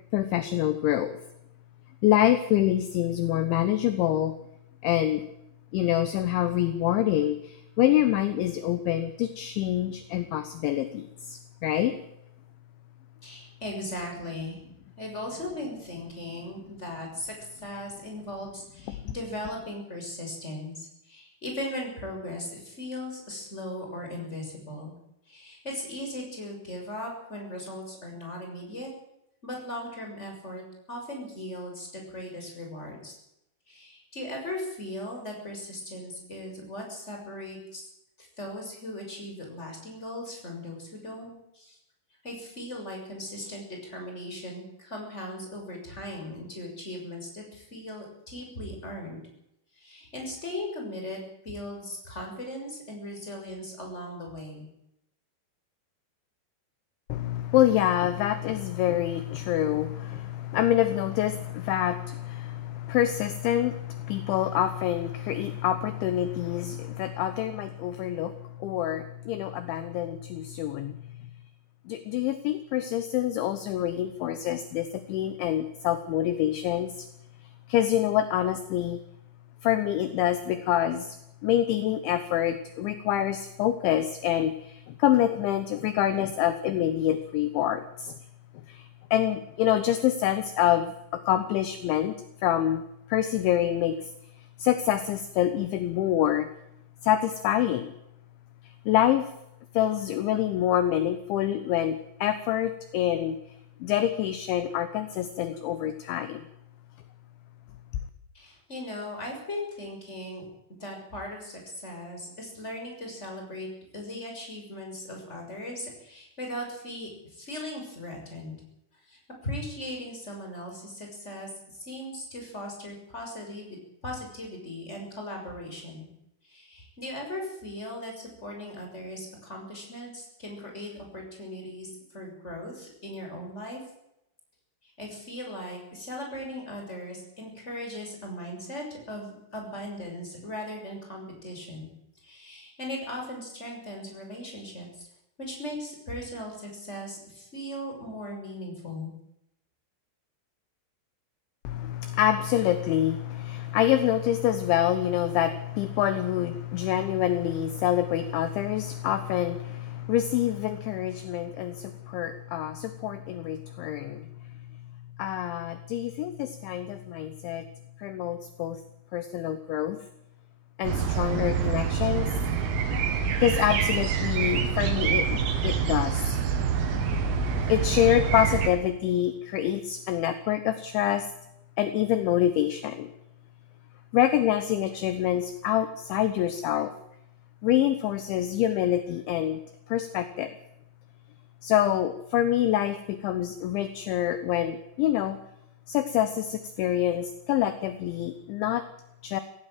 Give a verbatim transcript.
professional growth. Life really seems more manageable and, you know, somehow rewarding when your mind is open to change and possibilities, right? I've also been thinking that success involves developing persistence, even when progress feels slow or invisible. It's easy to give up when results are not immediate, but long term effort often yields the greatest rewards. Do you ever feel that persistence is what separates those who achieve lasting goals from those who don't? I feel like consistent determination compounds over time into achievements that feel deeply earned. And staying committed builds confidence and resilience along the way. Well, yeah, that is very true. I mean, I've noticed that persistent people often create opportunities that other might overlook or, you know, abandon too soon. Do, do you think persistence also reinforces discipline and self motivations? Because you know what, honestly, for me it does because maintaining effort requires focus and commitment regardless of immediate rewards. And you know, just the sense of accomplishment from persevering makes successes feel even more satisfying. Life feels really more meaningful when effort and dedication are consistent over time. You know, I've been thinking that part of success is learning to celebrate the achievements of others without fe- feeling threatened. Appreciating someone else's success seems to foster positive- positivity and collaboration. Do you ever feel that supporting others' accomplishments can create opportunities for growth in your own life? I feel like celebrating others encourages a mindset of abundance rather than competition, and it often strengthens relationships, which makes personal success feel more meaningful. Absolutely. I have noticed as well, you know, that people who genuinely celebrate others often receive encouragement and support, uh, support in return. Uh, do you think this kind of mindset promotes both personal growth and stronger connections? Because absolutely, for me, it, it does. Its shared positivity creates a network of trust and even motivation. Recognizing achievements outside yourself reinforces humility and perspective. So for me, life becomes richer when, you know, success is experienced collectively, not just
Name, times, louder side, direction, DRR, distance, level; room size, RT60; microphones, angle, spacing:
voice 1, 0.1-1.2 2.0-4.3 4.8-5.2 5.7-12.0 18.9-19.0 57.1-68.3 68.6-70.9 71.9-77.1 77.7-79.0 79.6-81.2 81.4-88.1 88.7-88.9 89.1-92.1 92.4-92.8 93.1-94.0 94.6-96.5 97.0-97.9 98.9-99.2 99.7-103.4 103.8-106.4 151.6-164.3 165.2-167.7 168.0-168.8 169.1-170.0 170.8-172.3 173.4-176.4 177.7-181.3 181.8-183.1 184.1-186.9 187.6-189.6 189.9-190.5 191.6-195.4 195.9-198.8 199.2-199.4, left 12 dB, 75° left, 11 dB, 3.2 m, -26 dB
voice 2, 13.2-14.6 15.0-24.9 25.3-28.9 29.4-33.1 33.7-37.9 38.2-41.8 42.2-49.2 49.8-54.6 108.3-110.5 110.8-113.7 113.9-118.6 119.1-121.5 121.8-123.8 124.0-126.1 126.4-133.8 134.8-141.9 142.2-145.1 145.4-149.1, left 1 dB, 15° left, 1 dB, 6.5 m, -38 dB
sound 1, 170.8-178.7, right 6 dB, 80° right, 4.9 m, -26 dB
17.0 x 17.0 x 9.1 m, 0.81 s
omnidirectional pair, 5.9 m